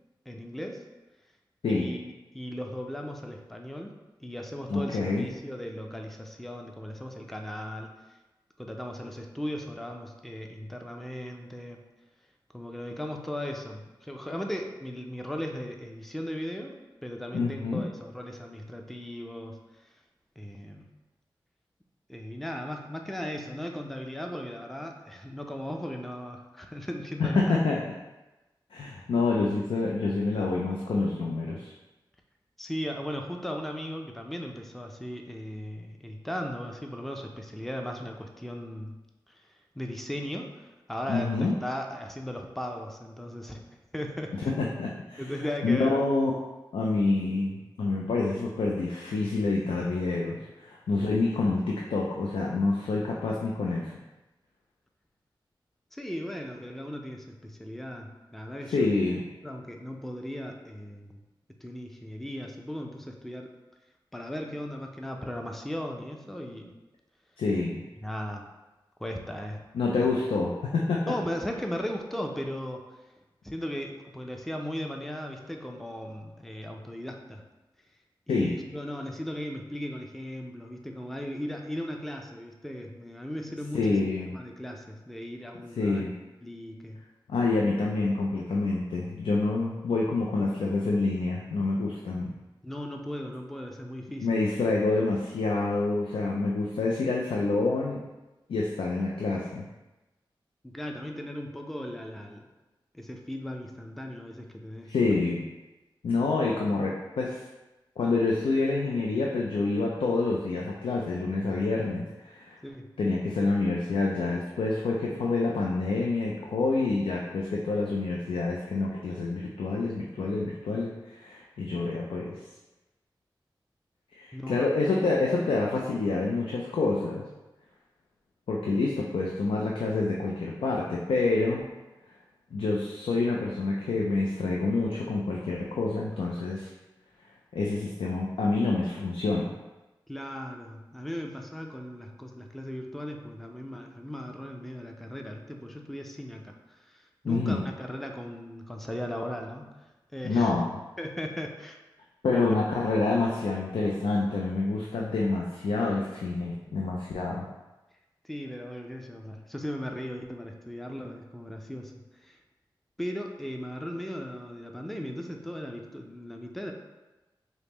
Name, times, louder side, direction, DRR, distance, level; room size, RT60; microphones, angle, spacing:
voice 1, 0.3-0.8 1.7-3.9 4.2-7.9 8.6-11.9 12.5-19.6 20.4-20.9 22.1-27.6 32.6-39.0 39.3-39.4 39.8-44.5 45.2-46.0 55.9-58.9 59.4-61.2 61.6-63.5 64.1-66.8 68.0-68.5 69.0-69.6 71.0-72.8 73.4-77.4 78.3-84.0 84.3-86.1 86.4-87.0 92.6-94.4 100.6-102.5 102.9-104.9 112.6-112.9 124.3-124.7 140.1-149.7 150.1-150.6 151.0-151.8 152.3-152.5 158.2-161.9 162.2-162.4 163.0-166.7, equal, 5° left, 2 dB, 0.4 m, -37 dB
voice 2, 4.7-5.3 17.3-17.8 27.2-27.8 28.7-31.7 41.1-41.5 44.6-45.2 45.6-46.4 46.7-53.9 58.7-59.2 67.4-67.8 69.7-71.0 78.3-78.5 83.7-84.3 85.8-86.1 87.3-92.3 94.2-98.0 98.5-99.6 104.9-105.4 106.0-107.4 108.0-112.6 113.0-122.3 124.2-127.2 128.5-131.6 132.5-136.7 137.5-139.5 147.2-147.6 150.2-150.8 152.2-157.4, left 3 dB, 90° left, -2 dB, 0.4 m, -27 dB
5.0 x 2.1 x 3.0 m, 1.1 s
cardioid pair, 45°, 9 cm